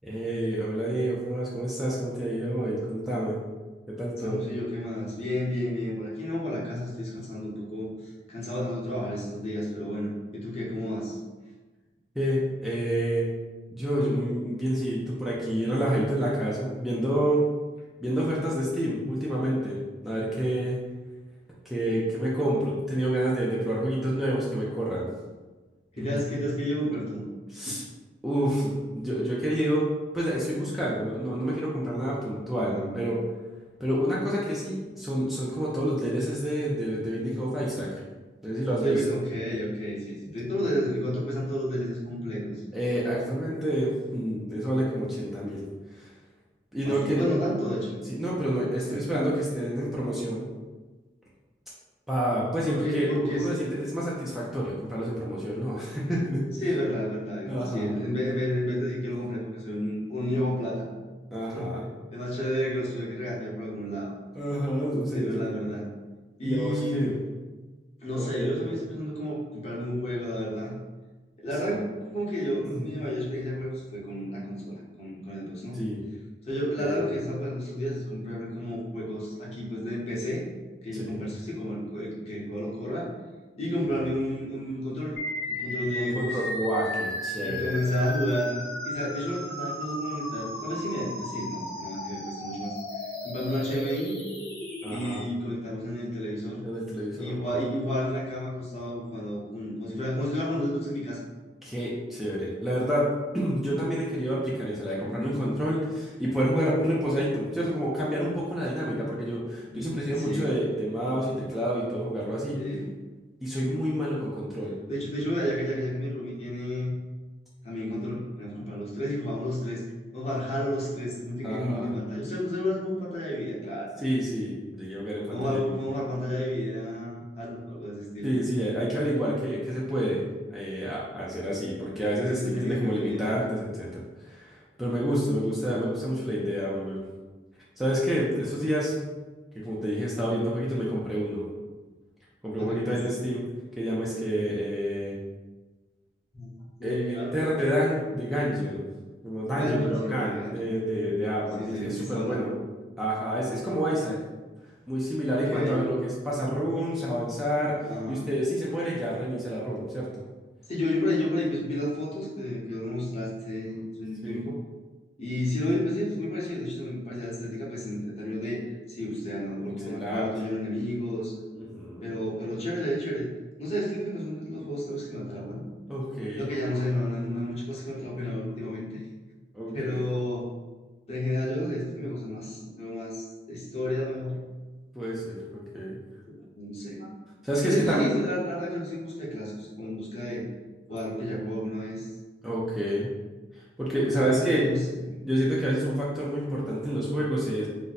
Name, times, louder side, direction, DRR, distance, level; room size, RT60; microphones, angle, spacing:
voice 1, 0.0-3.4 3.9-4.4 12.2-13.3 13.7-17.5 18.0-19.8 20.0-20.8 21.7-25.1 26.0-26.2 27.5-27.8 28.2-33.2 33.8-38.0 38.4-39.0 42.7-45.6 45.9-46.1 46.7-47.2 48.1-50.5 52.1-56.5 57.5-57.9 59.1-59.2 61.3-61.9 64.4-65.5 66.4-67.1 68.2-68.7 71.7-71.8 72.6-72.8 75.8-76.0 76.8-77.0 81.1-81.2 85.9-87.9 94.8-95.2 96.6-97.4 101.6-103.1 103.3-112.6 113.4-114.7 121.4-121.9 124.0-125.8 128.2-130.2 130.5-137.0 137.8-138.9 139.6-141.4 142.4-143.4 143.8-145.1 146.8-148.8 149.2-152.5 153.0-154.1 154.9-160.2 164.2-164.4 169.9-170.3 171.6-172.1 175.9-176.5 179.5-180.1 184.9-186.0 187.4-188.0 192.4-193.1 193.8-194.7 195.2-197.7, equal, ahead, -7 dB, 0.4 m, -28 dB
voice 2, 4.2-11.2 25.9-27.2 27.7-27.8 32.6-33.0 38.8-42.6 46.8-48.0 48.7-49.2 52.6-53.5 56.6-60.9 61.5-61.8 62.1-64.1 65.1-65.9 66.4-67.2 68.0-70.8 71.4-75.8 76.4-80.5 80.8-83.1 83.6-85.2 85.5-86.4 87.4-92.7 93.2-94.2 94.9-96.6 97.2-101.2 109.7-110.5 112.5-112.9 114.9-116.9 117.6-119.8 120.1-123.9 125.3-128.4 132.2-133.3 142.6-143.0 146.3-146.5 146.8-147.5 149.6-150.7 151.6-152.4 155.3-155.9 156.9-157.0 157.9-158.2 160.7-164.6 165.2-168.6 168.9-171.3 172.0-173.3 173.6-175.6 176.4-179.0 179.7-180.5 181.1-184.4 186.5-187.1 187.6-190.5 190.9-192.1 194.1-195.2, equal, 35° left, -5 dB, 0.8 m, -31 dB
sound 1, 85.2-95.2, left 1 dB, 65° left, 0.9 m, -35 dB
2.5 x 2.2 x 4.0 m, 1.3 s
head